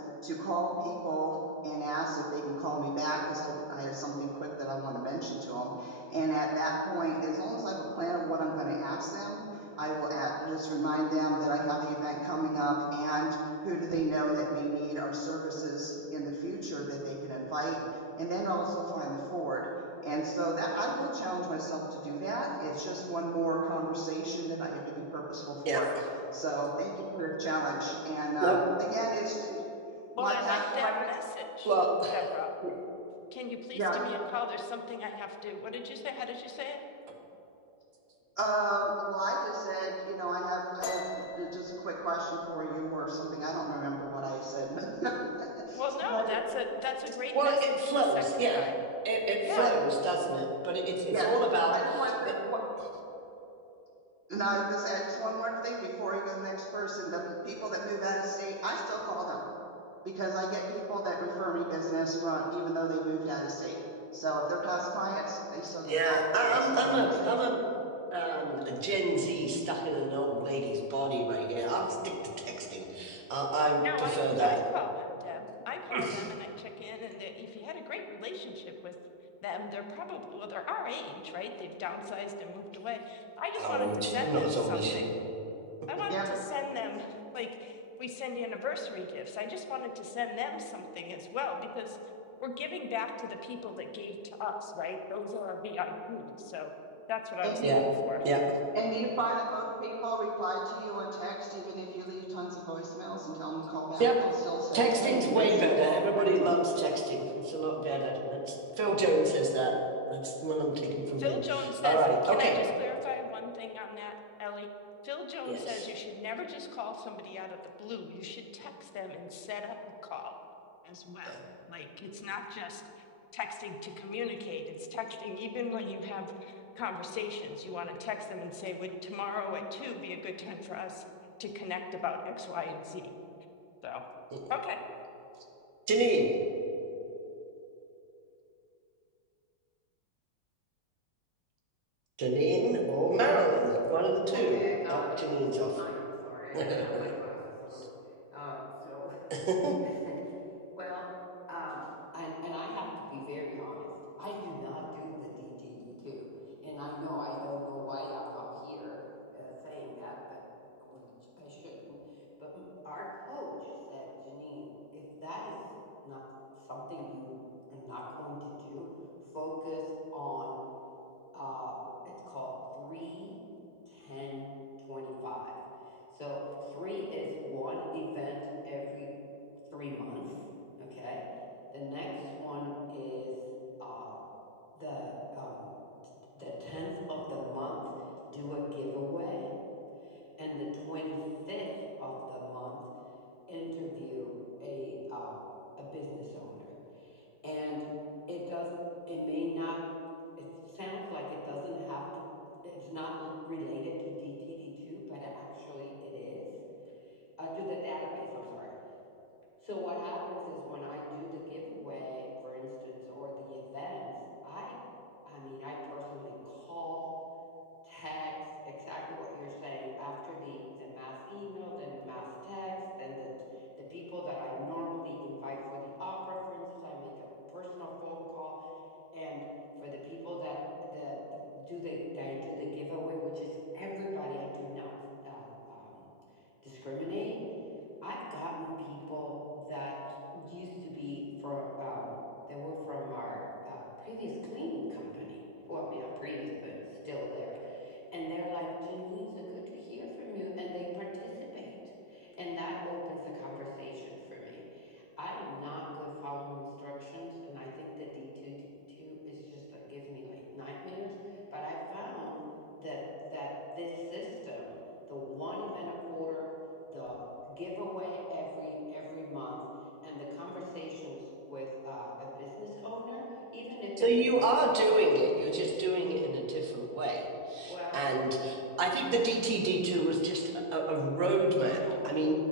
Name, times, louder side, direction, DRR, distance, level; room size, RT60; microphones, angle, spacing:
voice 1, 0.2-1.4 1.6-13.4 13.6-19.7 20.0-25.9 26.3-29.6 30.2-31.1 32.6-32.7 33.7-34.0 38.4-46.4 49.6-49.7 51.1-51.3 51.7-52.6 54.3-59.4 60.0-63.8 64.1-67.0 86.1-86.2 97.4-97.7 98.7-106.5 112.4-112.6, right 2 dB, 65° right, -2 dB, 0.6 m, -33 dB
voice 2, 30.1-31.7 32.1-32.5 33.3-36.8 45.8-47.6 48.1-48.7 49.4-49.7 73.8-78.9 79.4-85.1 85.9-92.0 92.4-96.7 97.1-97.6 98.0-98.2 111.2-114.1 114.4-114.7 115.0-119.7 120.0-120.3 120.8-121.3 121.7-123.0 123.3-131.0 131.4-133.1 133.8-134.0 134.5-134.8, left 6 dB, 85° left, 6 dB, 1.3 m, -38 dB
voice 3, 31.6-32.2 47.3-48.7 49.0-51.8 52.2-52.3 65.9-67.6 68.1-73.8 74.1-74.6 75.9-76.3 83.5-85.1 97.6-97.8 98.2-98.4 104.0-104.2 104.7-109.8 110.1-111.4 111.8-112.6 115.5-115.9 121.2-121.4 135.9-136.3 142.2-144.6 144.9-145.8 146.5-147.1 147.7-147.9 149.3-149.7 274.0-282.3, right 2 dB, 80° right, 2 dB, 1.6 m, -28 dB
sound 1, 40.8-44.2 44.6-44.9 45.3-45.8 46.1-46.8, left 3 dB, 60° left, 1.0 m, -43 dB
voice 4, 144.3-145.3 145.8-147.8 148.3-149.4 149.8-150.2 150.8-151.1 151.5-153.9 154.2-156.3 156.6-159.0 159.3-160.4 160.8-161.1 161.4-165.6 166.0-166.2 166.6-167.4 167.7-168.9 169.3-170.5 171.3-173.3 173.9-174.5 174.8-175.5 175.8-179.1 179.7-180.4 180.8-181.2 181.7-183.4 183.8-184.2 184.7-185.7 186.3-189.5 190.0-192.8 193.5-194.3 194.6-195.4 195.8-197.9 198.3-198.8 199.1-199.8 200.4-202.2 202.6-206.5 207.4-208.7 209.6-214.1 214.4-214.8 215.2-217.1 217.8-218.3 218.6-227.3 227.5-228.7 229.1-229.4 229.8-234.9 235.2-236.1 236.6-237.5 238.0-242.2 242.5-251.7 252.1-262.4 262.8-263.0 263.3-264.8 265.1-266.5 266.9-269.6 270.0-274.4 277.6-278.0 281.7-282.1, left 1 dB, 25° left, -5 dB, 1.6 m, -40 dB
11.0 x 4.3 x 4.6 m, 3.0 s
omnidirectional pair, 2.0 m